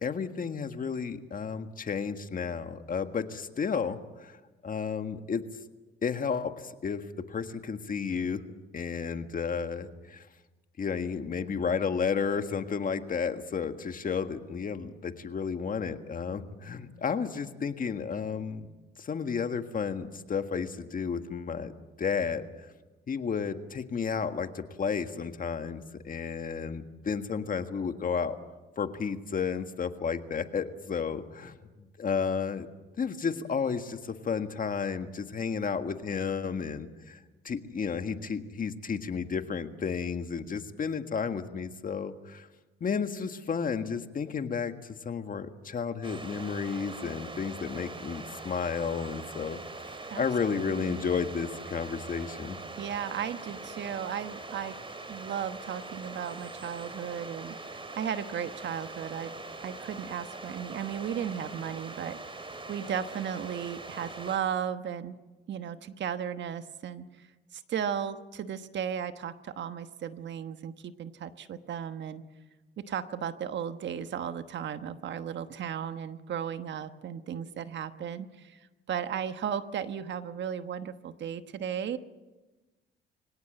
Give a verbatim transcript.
Everything has really um, changed now, uh, but still, um, it's it helps if the person can see you and uh, you know you maybe write a letter or something like that, so to show that yeah that you really want it. Um, I was just thinking um, some of the other fun stuff I used to do with my dad. He would take me out like to play sometimes, and then sometimes we would go out for pizza and stuff like that. So uh, it was just always just a fun time, just hanging out with him, and te- you know he te- he's teaching me different things and just spending time with me. So man, this was fun. Just thinking back to some of our childhood memories and things that make me smile, and so I really really Absolutely. enjoyed this conversation. Yeah, I did too. I I love talking about my childhood, and I had a great childhood. I I couldn't ask for any. I mean, we didn't have money, but we definitely had love and, you know, togetherness, and still to this day I talk to all my siblings and keep in touch with them, and we talk about the old days all the time of our little town and growing up and things that happened. But I hope that you have a really wonderful day today.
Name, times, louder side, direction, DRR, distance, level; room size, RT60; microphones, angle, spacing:
voice 1, 0.0-4.4 4.6-5.4 6.0-8.4 8.7-10.3 10.8-18.7 19.0-21.7 22.0-22.4 23.1-28.4 28.8-31.5 32.0-32.7 33.0-42.5 42.8-49.6 50.2-52.6, left 6 dB, 45° left, 8 dB, 1.7 m, -32 dB
sound 1, 46.0-64.4, right 3 dB, 25° right, 3.2 m, -42 dB
voice 2, 50.1-50.9 52.8-54.8 55.1-59.3 59.6-62.3 62.7-65.2 65.5-67.3 67.5-72.2 72.9-78.6 78.9-82.0, right 8 dB, 65° right, 10 dB, 1.3 m, -35 dB
24.5 x 17.5 x 8.0 m, 1.2 s
cardioid pair, 90°, 20 cm